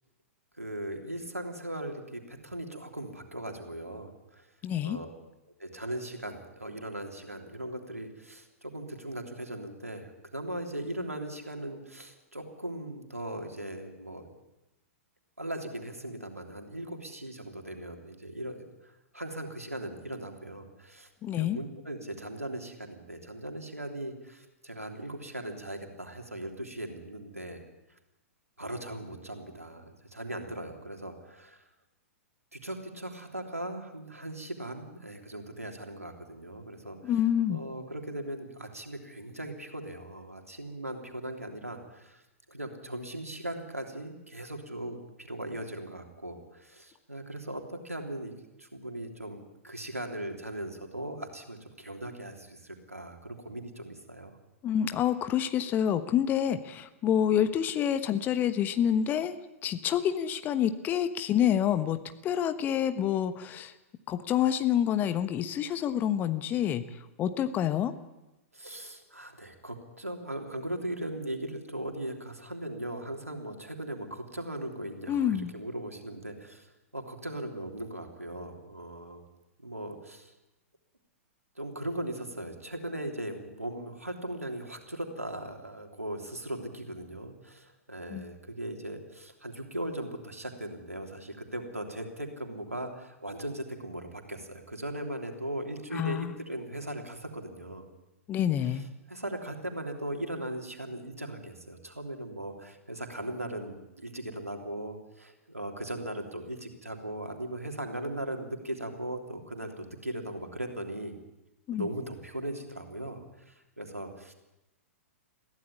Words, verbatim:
그 일상생활 이 패턴이 조금 바뀌어 가지고요. 네. 어 네, 자는 시간, 어 일어나는 시간 이런 것들이 조금 들쭉날쭉해졌는데, 그나마 이제 일어나는 시간은 조금 더 이제 뭐 빨라지긴 했습니다만, 한 일곱 시 정도 되면 이제 일어 항상 그 시간은 일어나고요. 그 네. 문제는 이제 잠자는 시간인데, 잠자는 시간이 제가 한 '일곱 시간은 자야겠다.' 해서 열두 시에 눕는데 바로 자고 못 잡니다. 이제 잠이 안 들어요. 그래서 뒤척뒤척 하다가 한 1 시 반, 예, 그 정도 돼야 자는 것 같거든요. 그래서 음. 어 그렇게 되면 아침에 굉장히 피곤해요. 아침만 피곤한 게 아니라 그냥 점심시간까지 계속 좀 피로가 이어지는 것 같고, 아 그래서 어떻게 하면 이 충분히 좀 그 시간을 자면서도 아침을 좀 개운하게 할 수 있을까, 그런 고민이 좀 있어요. 음 아 그러시겠어요. 근데 뭐 열두 시에 잠자리에 드시는데 뒤척이는 시간이 꽤 기네요. 뭐 특별하게 뭐 걱정하시는 거나 이런 게 있으셔서 그런 건지 어떨까요? 아 네. 걱정 안 안 그래도 이런 얘기를 또 어디에 가서 하면요, 항상 뭐 "최근에 뭐 걱정하는 거 있냐."고 이렇게 음. 물어보시는데, 어 걱정하는 거 없는 것 같고요. 어 뭐 좀 그런 건 있었어요. 최근에 이제 몸 활동량이 확 줄었다고 스스로 느끼거든요. 음. 에, 그게 이제 한 육 개월 전부터 시작됐는데요. 사실 그때부터 재택근무가 완전 재택근무로 바뀌었어요. 그전에만 해도 일 주일에 아 이틀은 회사를 갔었거든요. 네네. 회사를 갈 때만 해도 일어나는 시간은 일정하게 했어요. 처음에는 뭐 회사 가는 날은 일찍 일어나고, 어 그 전날은 좀 일찍 자고, 아니면 회사 안 가는 날은 늦게 자고, 또 그날 또 늦게 일어나고 막 그랬더니 음. 너무 더 피곤해지더라고요. 그래서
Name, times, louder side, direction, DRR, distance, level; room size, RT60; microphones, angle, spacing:
voice 1, 0.6-4.5 4.8-5.1 5.6-14.2 15.4-27.6 28.6-31.6 32.5-37.2 37.5-42.2 42.5-54.4 68.5-79.2 79.6-80.3 81.6-97.8 98.6-111.1 111.7-114.3, right 1 dB, 85° right, 4 dB, 3.2 m, -39 dB
voice 2, 4.6-5.0 21.2-21.6 37.0-37.6 54.6-59.3 59.6-63.7 64.1-66.8 67.2-67.9 75.1-75.5 88.1-88.3 95.9-96.3 98.3-98.8 111.7-111.9, left 10 dB, 25° left, 11 dB, 1.2 m, -27 dB
22.5 x 15.5 x 8.6 m, 0.96 s
figure-of-eight pair, 105°, 8 cm